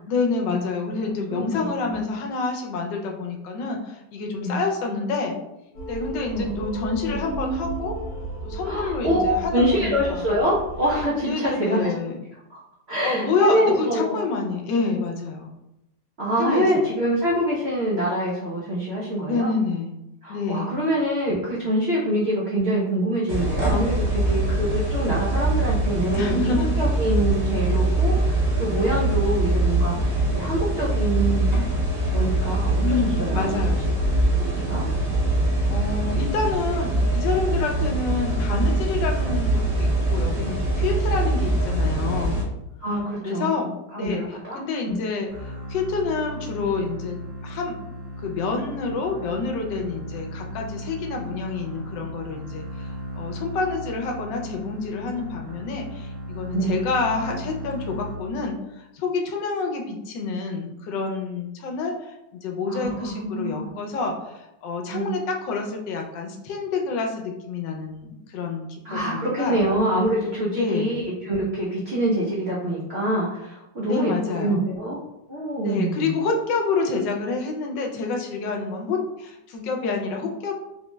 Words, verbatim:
네네. 맞아요. 그래서 인제 명상을 하면서 하나씩 만들다 보니까는 이게 좀 네. 쌓였었는데 네 근데 인제 또 전시를 한 번 하고 또 선물로 인제 어 하다 전시회도 보니까 하셨어요? 와 진짜 대단하신데요. 네네네. 어 뭐야 근데 그걸 해외에서 작품만이 예 맞아요. 아 해외 해외에서. 지금 살고 계신 나라에서 전시하신 거예요? 네네네. 와 네. 그러면은 그 전시회 분위기가 굉장히 궁금해지는데요. 아무래도 되게 그쪽 나라 사람들한테는 이국적인 재료고 그 모양도 이제 뭔가 한국적인 거니까 음 어떠셨어요? 맞아요. 전시 분위기가? 어 일단은 이 사람들한테는 바느질이라는 것도 있고 여기는 또 퀼트라는 게 있잖아요. 아 그렇죠. 그래서 네 방울토마토. 근데 음. 인제 퀼트는 주로 인제 함 그 면으로 면으로 된 인제 갖가지 색이나 문양이 있는 그런 거를 인제 어 손바느질을 하거나 재봉질을 하는 반면에 이거는 네. 제가 하 했던 조각고는 속이 투명하게 비치는 그런 천을 인제 모자이크식으로 아. 엮어서 어 네. 창문에 딱 걸었을 때 약간 스테인드 글라스 느낌이 나는 그런 아 기법인데다 그렇겠네요. 아무래도 네. 조직이 좀 이렇게 비치는 재질이다 보니까 어 네 너무 맞아요. 예쁘겠는데요. 네 오. 그리고 홑겹으로 제작을 해 했는데 제가 즐겨 하는 건 홑 두 겹이 아니라 홑겹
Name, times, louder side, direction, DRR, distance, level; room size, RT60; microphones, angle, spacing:
voice 1, 0.1-5.4 5.9-8.0 8.4-10.3 11.2-12.2 13.0-15.5 16.4-16.8 19.3-20.0 20.3-20.8 26.1-26.8 32.8-34.0 35.7-42.4 43.2-47.8 48.2-69.6 70.5-71.0 73.8-74.6 75.6-80.6, left 4 dB, 75° left, 1 dB, 1.2 m, -28 dB
voice 2, 1.0-1.9 4.4-4.6 6.3-7.2 8.6-11.9 12.5-12.6 12.9-14.2 16.2-19.5 20.2-31.7 32.1-33.5 34.4-34.9 42.8-43.5 44.0-44.6 44.8-45.0 56.5-56.8 62.7-63.7 64.9-65.2 68.8-75.0 75.3-76.2, right 1 dB, 85° right, -6 dB, 0.5 m, -25 dB
sound 1, 5.7-11.1, right 1 dB, 45° left, 0.8 m, -34 dB
sound 2, 23.3-42.4, right 2 dB, 40° right, 0.9 m, -23 dB
sound 3, 45.3-58.7, equal, 70° right, 1.2 m, -36 dB
3.8 x 2.2 x 3.0 m, 0.87 s
omnidirectional pair, 2.0 m